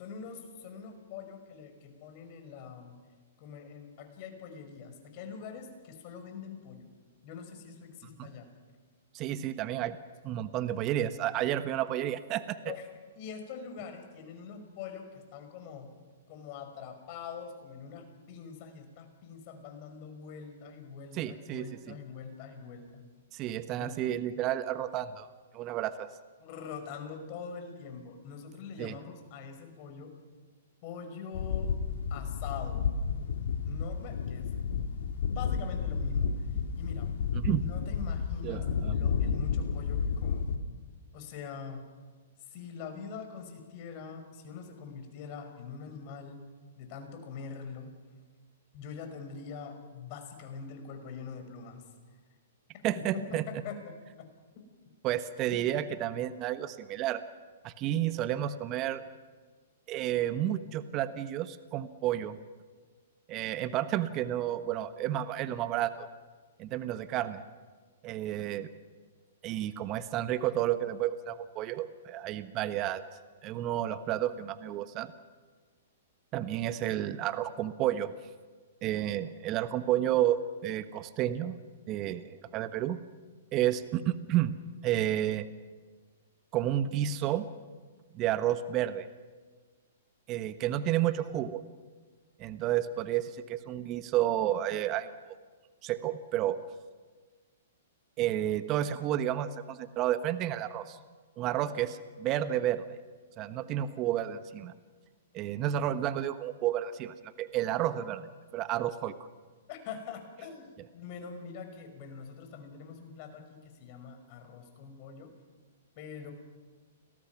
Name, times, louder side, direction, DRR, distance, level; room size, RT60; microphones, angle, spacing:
voice 1, 0.0-3.0 3.4-6.9 7.2-8.5 12.6-12.9 13.2-15.9 16.3-23.0 23.7-24.0 26.4-30.2 30.8-31.7 32.1-32.8 33.7-34.5 35.3-36.3 36.8-37.1 37.5-40.5 41.1-41.8 42.5-46.4 46.8-47.9 48.7-51.8 53.0-54.3 109.7-115.3 116.0-116.3, left 6 dB, 45° left, 6 dB, 5.4 m, -44 dB
voice 2, 9.1-10.0 10.2-12.7 21.1-22.0 23.3-25.3 25.5-26.1 28.8-29.0 37.3-37.6 38.4-39.1 52.8-53.4 55.0-57.2 57.6-59.0 59.9-62.4 63.3-66.1 66.6-67.4 68.0-68.7 69.4-73.0 73.4-75.1 76.3-78.1 78.8-81.6 81.9-83.0 83.5-84.5 84.8-85.5 86.5-87.4 88.1-89.1 90.3-91.6 92.4-95.1 95.8-96.6 98.2-101.0 101.4-103.0 103.4-104.7 105.3-108.3 108.5-109.1, right 12 dB, 35° right, 12 dB, 1.1 m, -31 dB
sound 1, 31.3-40.6, left 6 dB, 65° left, 1.9 m, -31 dB
29.5 x 20.0 x 6.0 m, 1.4 s
hypercardioid pair, 115°, 0 cm